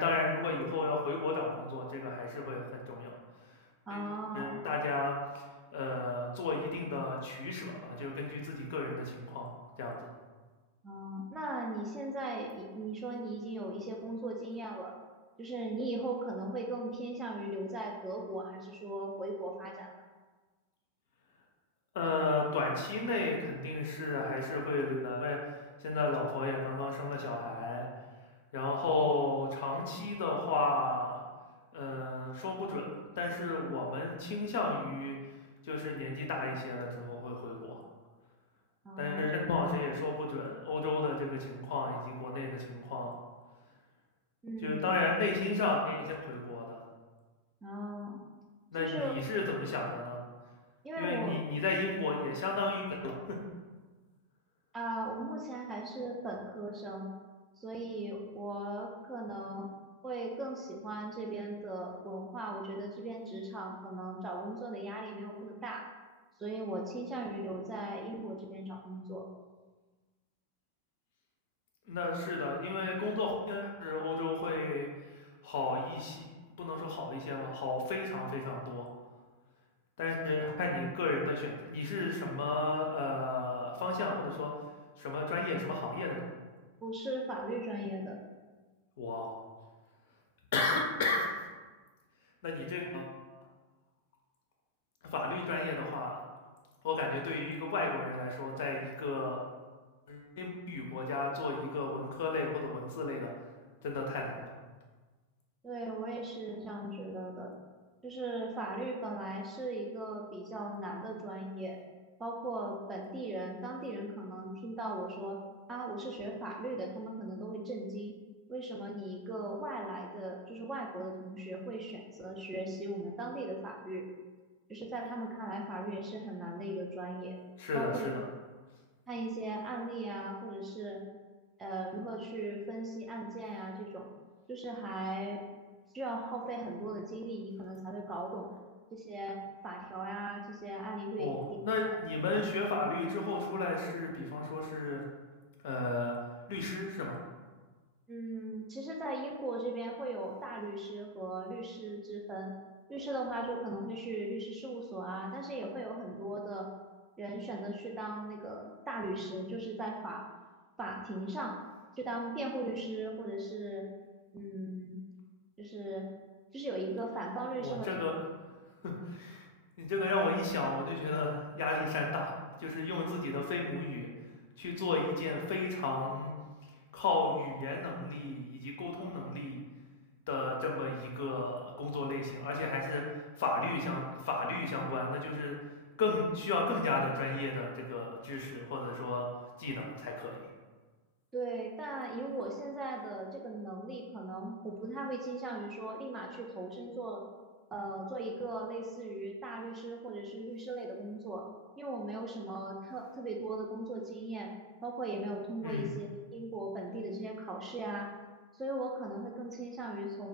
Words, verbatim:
当然，如果以后要回国找工作，这个还是会很重要。哦。嗯，大家呃做一定的取舍，就根据自己个人的情况这样子。哦，那你现在你你说你已经有一些工作经验了，就是你以后可能会更偏向于留在德国，还是说回国发展？呃，短期内肯定是还是会留的，因为现在老婆也刚刚生了小孩，然后长期的话，呃，说不准，但是我们倾向于就是年纪大一些了之后会回国，但是任老师也说不准欧洲的这个情况以及国内的情况，就当然内心上你已经回国的。哦。那你是怎么想的呢？因为你你在英国也相当于本科。啊，我目前还是本科生，所以我可能会更喜欢这边的文化。我觉得这边职场可能找工作的压力没有那么大，所以我倾向于留在英国这边找工作。那是的，因为工作环境是欧洲会好一些，不能说好一些吧，好非常非常多。但是看你个人的选择，你是什么呃方向，或者说什么专业、什么行业的？我是法律专业的。哇，那你这个法律专业的话，我感觉对于一个外国人来说，在一个英语国家做一个文科类或者文字类的，真的太难了。对，我也是这样觉得的。就是法律本来是一个比较难的专业，包括本地人、当地人可能听到我说啊，我是学法律的，他们可能都会震惊，为什么你一个外来的，就是外国的同学会选择学习我们当地的法律？就是在他们看来，法律也是很难的一个专业，是的，是的。看一些案例啊，或者是呃如何去分析案件呀、这种，就是还需要耗费很多的精力，你可能才会搞懂这些法条呀、这些案例对应。哦，那你们学法律之后出来是，比方说是呃律师是吗？嗯，其实，在英国这边会有大律师和律师之分。律师的话，就可能会去律师事务所啊，但是也会有很多的人选择去当那个大律师，就是在法法庭上去当辩护律师，或者是嗯，就是就是有一个反方律师和。这个，你这个让我一想，我就觉得压力山大，就是用自己的非母语去做一件非常靠语言能力以及沟通能力的这么一个工作类型，而且还是法律相法律相关，那就是更需要更加的专业的这个知识或者说技能才可以。对，但以我现在的这个能力，可能我不太会倾向于说立马去投身做，呃，做一个类似于大律师或者是律师类的工作，因为我没有什么特特别多的工作经验，包括也没有通过一些英国本地的这些考试呀，所以我可能会更倾向于从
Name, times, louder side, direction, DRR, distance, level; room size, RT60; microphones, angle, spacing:
voice 1, 0.0-3.1 3.9-4.0 4.3-5.5 5.7-9.5 9.8-10.1 21.9-27.9 28.5-31.2 31.7-35.2 35.6-37.8 39.0-43.1 44.6-46.8 48.7-50.2 51.0-53.4 71.9-76.2 76.6-78.9 80.0-84.5 85.0-86.2 89.0-89.4 90.5-91.3 92.4-93.1 95.0-96.2 96.8-99.4 100.1-103.3 103.8-104.5 127.6-128.1 141.2-145.0 145.6-146.1 146.5-147.2 167.6-168.1 168.8-169.5 169.8-174.1 174.6-176.3 176.9-179.6 180.3-183.1 183.4-185.6 186.0-189.3 189.6-190.4 205.6-205.9, left 3 dB, 55° left, 1 dB, 0.4 m, -34 dB
voice 2, 3.9-4.6 10.8-15.0 15.4-19.9 38.8-39.3 44.4-44.9 47.6-48.2 48.8-49.1 50.8-51.4 54.7-57.1 57.6-59.7 60.0-65.9 66.4-69.3 86.8-88.2 105.6-107.5 108.0-111.8 112.2-115.4 115.7-118.1 118.5-124.1 124.7-127.4 127.7-128.1 129.1-131.0 131.6-134.1 134.5-135.4 135.9-138.5 138.9-141.3 141.9-142.0 148.1-152.5 152.9-156.7 157.2-160.3 160.8-161.6 162.0-163.9 164.3-165.0 165.6-166.1 166.5-167.9 191.3-197.2 197.7-201.5 201.8-204.5 204.8-208.1 208.5-210.3, right 1 dB, 15° right, 0 dB, 0.3 m, -38 dB
2.1 x 2.1 x 2.8 m, 1.3 s
figure-of-eight pair, 90°, 0 cm